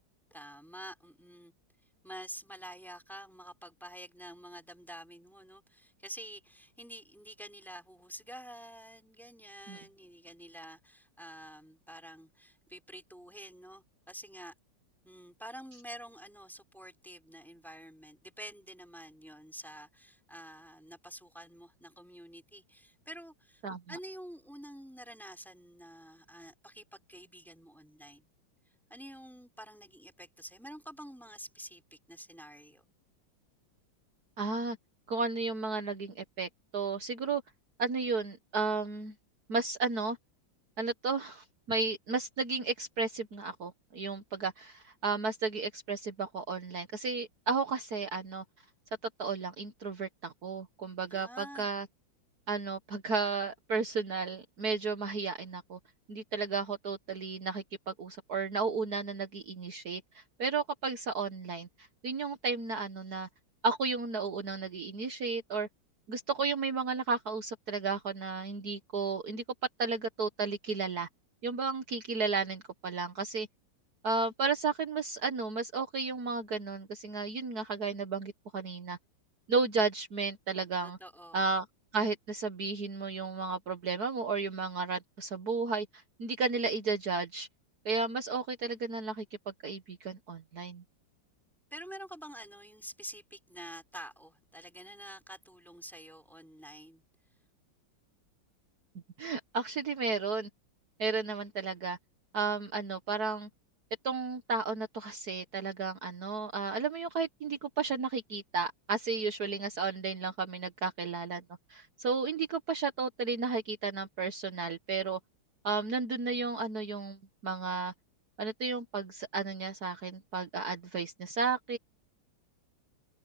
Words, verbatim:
Tama, mm. Mas malaya kang makapagpahayag ng mga damdamin mo 'no, kasi hindi hindi ka nila huhusgahan, Hmm, ganyan, hindi ka nila, um, parang pipirituhin 'no, kasi nga, hmm, parang merong ano, supportive na environment. Depende naman yon sa, ah, napasukan mo na community. Pero tama. ano yung unang naranasan na, ah, pakikipagkaibigan mo online? Ano yung parang naging epekto sa'yo? Meron ka bang mga specific na senaryo? Ah, kung ano yung mga naging epekto, siguro ano yun, um, mas ano, ano 'to, may mas naging expressive nga ako, yung pagka ah, mas naging expressive ako online. Kasi ako kasi ano, sa totoo lang introvert ako. Kumbaga Ah, pagka ano, pagka personal medyo mahiyain ako. Hindi talaga ako totally nakikipag-usap or nauuna na nag-i-initiate. Pero kapag sa online, yun yung time na ano na ako yung nauunang nag-i-initiate or gusto ko yung may mga nakakausap talaga ako na hindi ko hindi ko pa talaga totally kilala. Yung bang kikilalanin ko pa lang kasi Ah, para sa akin mas ano, mas okay yung mga gano'n kasi nga yun nga kagaya nabanggit ko kanina, no judgment talagang, totoo. ah, kahit na sabihin mo yung mga problema mo or yung mga rant mo sa buhay, hindi ka nila ija-judge. Kaya mas okay talaga na nakikipagkaibigan online. Pero meron ka bang ano, yung specific na tao talaga na nakatulong sa'yo online? Actually meron, meron naman talaga. Um, ano parang itong tao na 'to kasi talagang ano, ah, alam mo yung kahit hindi ko pa siya nakikita, kasi usually nga sa online lang kami nagkakilala 'no. So hindi ko pa siya totally nakikita ng personal pero, um, nandun na yung ano, yung mga ano 'to yung pag ano niya sa'kin, pag-a-advice niya sa'kin.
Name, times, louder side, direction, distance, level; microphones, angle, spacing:
voice 1, 0.3-1.5 2.0-14.5 15.0-23.6 23.9-28.3 28.9-32.8 51.1-51.7 80.8-81.5 91.7-97.0, equal, ahead, 4.0 m, -48 dB
voice 2, 23.6-24.0 34.4-34.8 35.1-37.4 37.8-39.1 39.5-40.2 40.8-48.4 49.2-51.9 52.5-55.8 56.1-63.3 63.6-65.7 66.1-69.4 69.8-71.1 71.4-73.5 74.0-79.0 79.5-81.0 81.3-81.7 81.9-85.9 86.2-87.5 87.9-89.3 89.6-90.8 99.2-100.5 101.0-102.0 102.3-103.5 104.0-111.4 111.7-115.2 115.6-117.9 118.4-121.8, right 4 dB, 55° right, 1.9 m, -33 dB
omnidirectional pair, 2.1 m